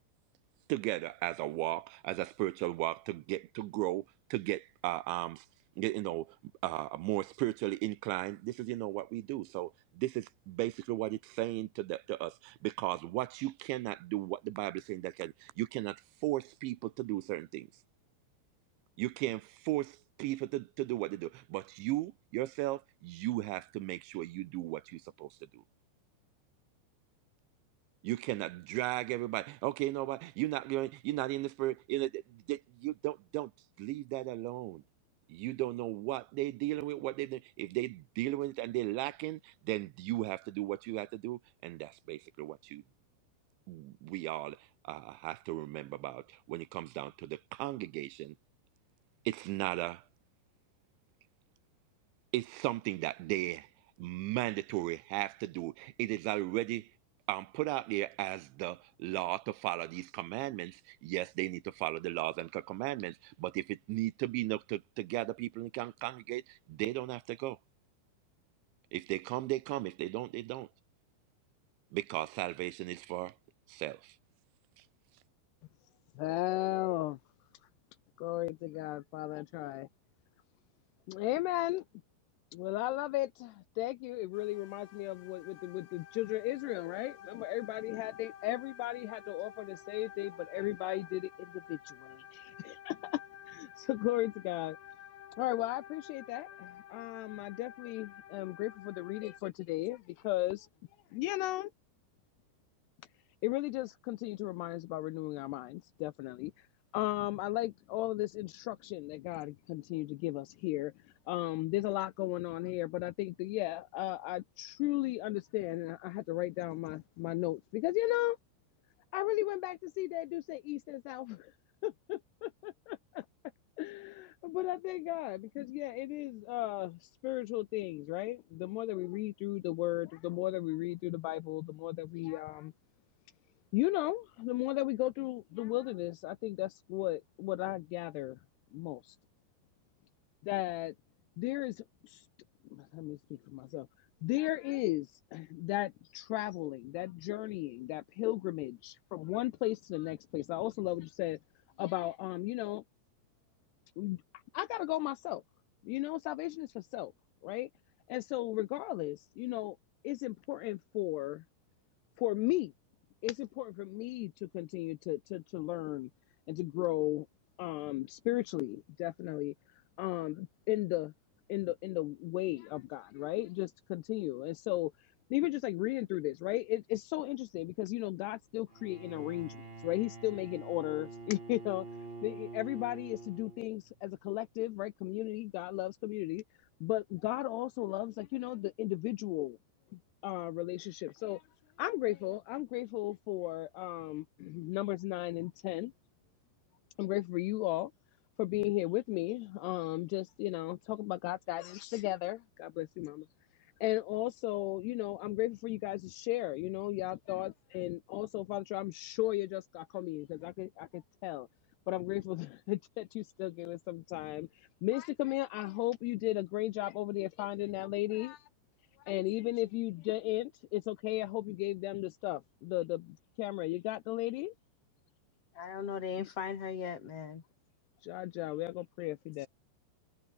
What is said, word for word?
together as a walk, as a spiritual walk, to get to grow, to get uh, um, get, you know, uh, more spiritually inclined. This is, you know, what we do. So this is basically what it's saying to the, to us, because what you cannot do, what the Bible is saying, that can, you cannot force people to do certain things. You can't force people to, to do what they do, but you yourself, you have to make sure you do what you're supposed to do. You cannot drag everybody. Okay, you know what? You're not going. You're not in the spirit. You know, you don't don't leave that alone. You don't know what they're dealing with. What they do. If they dealing with it and they're lacking, then you have to do what you have to do, and that's basically what you we all uh, have to remember about when it comes down to the congregation. It's not a. It's something that they mandatory have to do. It is already um, put out there as the law to follow these commandments. Yes, they need to follow the laws and co- commandments. But if it need to be enough to, to gather people and con- congregate, they don't have to go. If they come, they come. If they don't, they don't. Because salvation is for self. Oh, glory to God, Father. Try. Amen. Well, I love it. Thank you. It really reminds me of what with the with the children of Israel, right? Remember, everybody had they everybody had to offer the same thing, but everybody did it individually. So glory to God. All right. Well, I appreciate that. Um, I definitely am grateful for the reading for today, because, you know, it really just continued to remind us about renewing our minds. Definitely. Um, I liked all of this instruction that God continued to give us here. Um, there's a lot going on here, but I think that, yeah, uh, I truly understand. And I had to write down my, my notes because, you know, I really went back to see that do say east and south. But I thank God, because, yeah, it is uh, spiritual things, right? The more that we read through the word, the more that we read through the Bible, the more that we, um, you know, the more that we go through the wilderness, I think that's what, what I gather most. That there is, let me speak for myself, there is that traveling, that journeying, that pilgrimage from one place to the next place. I also love what you said about, um, you know, I got to go myself. You know, salvation is for self, right? And so regardless, you know, it's important for for me. It's important for me to continue to to, to learn and to grow um, spiritually, definitely, um, in the in the in the way of God, right? Just to continue. And so even just like reading through this, right? It, it's so interesting because, you know, God's still creating arrangements, right? He's still making orders, you know. Everybody is to do things as a collective, right? Community. God loves community, but God also loves, like, you know, the individual uh, relationship. So I'm grateful. I'm grateful for um, numbers nine and ten. I'm grateful for you all for being here with me. Um, just, you know, talking about God's guidance together. God bless you, Mama. And also, you know, I'm grateful for you guys to share, you know, y'all thoughts. And also, Father Troy, I'm sure you just got coming because I could I could tell. But I'm grateful that you still give us some time. Mister Camille, I hope you did a great job over there finding that lady. And even if you didn't, it's okay. I hope you gave them the stuff, the the camera. You got the lady? I don't know. They ain't find her yet, man. Ja, ja, we are going to pray for that.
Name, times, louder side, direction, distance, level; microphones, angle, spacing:
voice 1, 0.7-4.1 4.3-5.5 5.8-6.4 6.6-17.7 19.0-25.6 28.0-33.5 33.8-34.8 35.3-42.8 43.7-44.6 44.8-48.4 49.3-50.0 52.3-53.7 54.0-56.9 57.3-67.6 68.9-70.7 71.9-73.3 73.7-74.1, right 17 dB, 85° right, 3.3 m, -36 dB
voice 2, 76.2-77.2 78.2-79.9 81.1-81.8 82.5-93.2 93.5-94.8 95.4-100.7 101.1-101.7 103.4-106.5 106.9-110.9 111.3-118.4 119.1-121.5 121.8-123.3 123.8-132.7 133.7-138.4 138.7-139.2 140.4-140.9 141.4-142.3 142.7-143.9 144.2-151.4 151.8-152.8 154.0-154.2 154.5-155.4 155.8-157.1 157.4-157.7 158.1-159.8 160.0-161.4 162.2-162.7 163.2-166.1 166.5-167.3 167.6-169.5 170.0-171.1 171.5-174.9 175.3-181.9 182.2-186.4 186.8-189.6 189.9-191.4 191.8-195.9 197.0-197.9 198.4-203.3 203.8-211.5 211.9-214.5 214.8-218.5 219.1-224.5 226.2-226.3 228.0-229.5, left 18 dB, 80° left, 2.5 m, -35 dB
sound 1, 84.3-99.4, left 10 dB, 60° left, 3.5 m, -52 dB
Bowed string instrument, 178.7-184.0, right 3 dB, 40° right, 0.8 m, -47 dB
voice 3, 225.5-227.4, left 7 dB, 45° left, 2.5 m, -38 dB
omnidirectional pair, 5.2 m